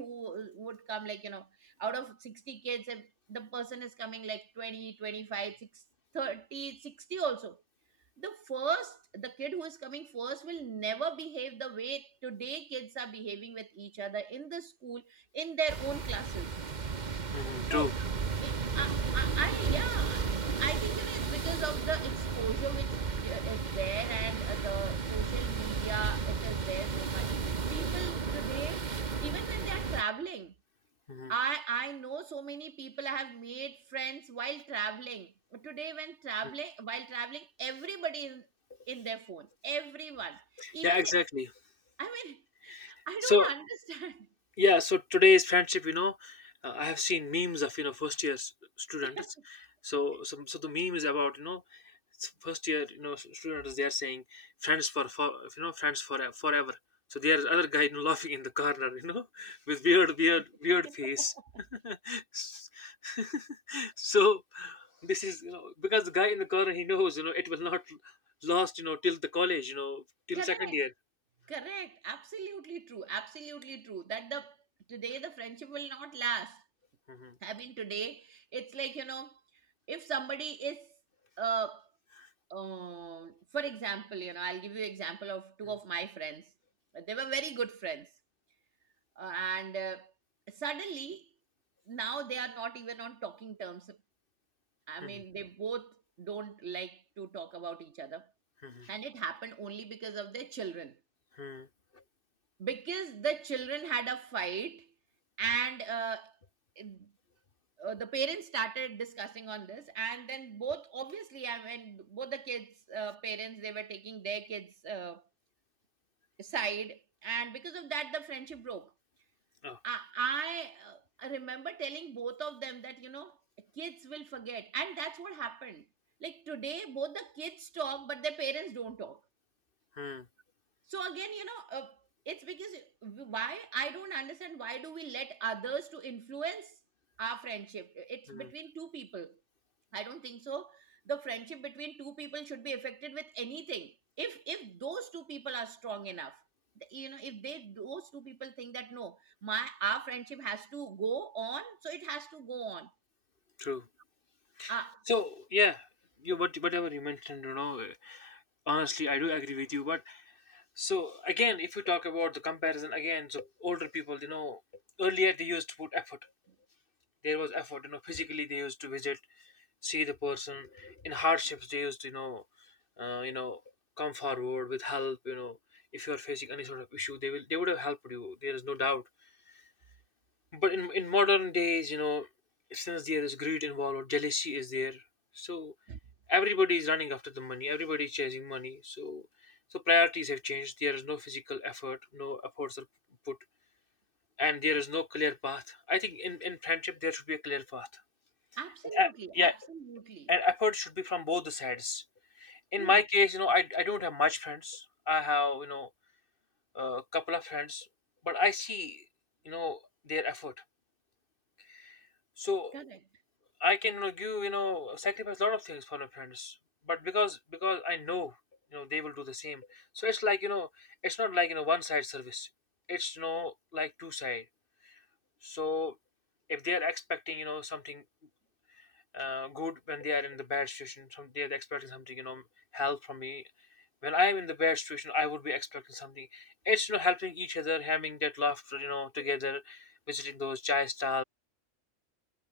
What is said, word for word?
who would come, like, you know, out of sixty kids, if the person is coming like twenty, twenty-five, six, thirty, sixty also, the first the kid who is coming first will never behave the way today kids are behaving with each other in the school, in their own classes. Mhm. So True. it, I, I, I yeah I think, you know, it's because of the exposure which uh, is there, and uh, the social media, it is there so much. People today, even when they are traveling, Mhm. I I know so many people have made friends while traveling. Today, when traveling while traveling, everybody is in their phone. Everyone, Yeah, even, exactly. I mean, I So don't understand. yeah, so today's friendship, you know, uh, I have seen memes of, you know, first year s- students. So, so, so the meme is about, you know, s- first year, you know, s- students. They are saying friends for, for you know, friends for forever. So there's other guy, you know, laughing in the corner, you know, with weird, weird, weird face. So this is, you know, because the guy in the corner, he knows, you know, it will not last, you know, till the college, you know, till second Correct. year. Correct. Absolutely true. Absolutely true. That the today the friendship will not last. Hmm. I mean, today it's like, you know, if somebody is uh um for example, you know, I'll give you example of two of my friends. They were very good friends, uh, and uh, suddenly now they are not even on talking terms. I Hmm. mean, they both don't like to talk about each other, and it happened only because of their children. Hmm. Because the children had a fight, and uh, uh, the parents started discussing on this, and then both, obviously, I mean, both the kids uh, parents, they were taking their kids uh, side, and because of that the friendship broke. Oh. I, I uh, remember telling both of them that, you know, kids will forget, and that's what happened. Like today, both the kids talk, but their parents don't talk. Hmm. So again, you know, uh, it's because why I don't understand, why do we let others to influence our friendship? It's Hmm. between two people. I don't think so. The friendship between two people should be affected with anything. If if those two people are strong enough, th- you know, if they those two people think that no, my our friendship has to go on, so it has to go on. True. Uh, So yeah, you what whatever you mentioned, you know, uh, honestly, I do agree with you. But so again, if you talk about the comparison again, so older people, you know, earlier they used to put effort. There was effort, you know, physically they used to visit, see the person in hardships. They used to, you know, uh, you know, come forward with help. You know, if you are facing any sort of issue, they will they would have helped you. There is no doubt. But in in modern days, you know, since there is greed involved, jealousy is there. So everybody is running after the money. Everybody is chasing money. So so priorities have changed. There is no physical effort. No efforts are put, and there is no clear path. I think in in friendship there should be a clear path. And, uh, Absolutely, yeah, absolutely. and effort should be from both the sides. In my Hmm. case, you know, I I don't have much friends. I have, you know, a couple of friends, but I see, you know, their effort. So Correct. I can, you know, give, you know, sacrifice a lot of things for my friends, but because because I know, you know, they will do the same. So it's like, you know, it's not like, you know, one side service. It's, you know, like two side. So if they are expecting, you know, something uh, good when they are in the bad situation, some they are expecting something, you know, help from me. When I am in the bad situation, I would be expecting something. It's, you know, helping each other, having that laughter, you know, together, visiting those chai stalls.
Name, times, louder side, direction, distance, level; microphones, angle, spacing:
voice 1, 0.0-5.7 6.1-7.6 8.2-16.5 17.7-17.9 18.4-28.8 29.2-30.5 31.3-38.4 38.9-41.2 42.0-44.3 49.0-49.3 70.3-70.8 71.5-74.6 74.9-76.6 77.4-79.4 79.9-80.9 81.4-81.9 82.5-86.5 86.9-88.1 89.2-90.1 90.5-91.3 91.9-94.0 94.9-98.3 98.9-101.0 102.6-104.9 105.4-106.3 106.8-107.1 107.8-115.2 116.4-118.9 119.8-123.4 123.8-125.8 126.2-129.2 130.9-132.0 132.3-136.8 137.2-139.4 139.9-146.4 146.9-152.9 154.7-155.0 185.9-186.0 198.6-200.3 202.8-203.0 212.7-213.0, right 6 dB, 70° right, 1.5 m, -38 dB
sound 1, 15.7-30.0, right 5 dB, 40° right, 1.2 m, -33 dB
voice 2, 17.3-17.9 31.1-31.3 40.6-41.5 42.7-42.9 43.2-43.5 44.6-48.5 48.8-49.3 49.8-51.8 52.2-56.8 57.1-61.3 61.7-68.0 68.4-70.0 70.3-70.9 77.1-77.3 82.2-82.3 95.0-95.2 98.6-98.9 101.4-101.7 119.6-119.8 130.0-130.2 138.3-138.5 153.6-153.8 154.6-154.8 155.1-155.9 156.2-158.4 158.7-160.2 160.5-164.6 165.0-166.2 167.2-169.2 169.8-172.4 173.0-173.6 174.0-175.6 175.9-179.0 180.5-182.3 182.7-185.0 185.4-185.7 186.3-189.2 189.7-192.9 193.3-193.4 194.4-198.0 198.9-199.6 200.3-202.0 202.4-205.9 206.8-207.9 208.2-209.0 209.5-209.8 210.1-210.5 211.7-212.0 212.4-212.8 213.6-216.5 216.9-218.3 218.7-222.5 222.9-224.4 225.4-225.9 226.5-228.0 229.1-232.4 232.7-233.4 234.0-241.2, left 4 dB, 50° left, 1.9 m, -31 dB
omnidirectional pair, 1.2 m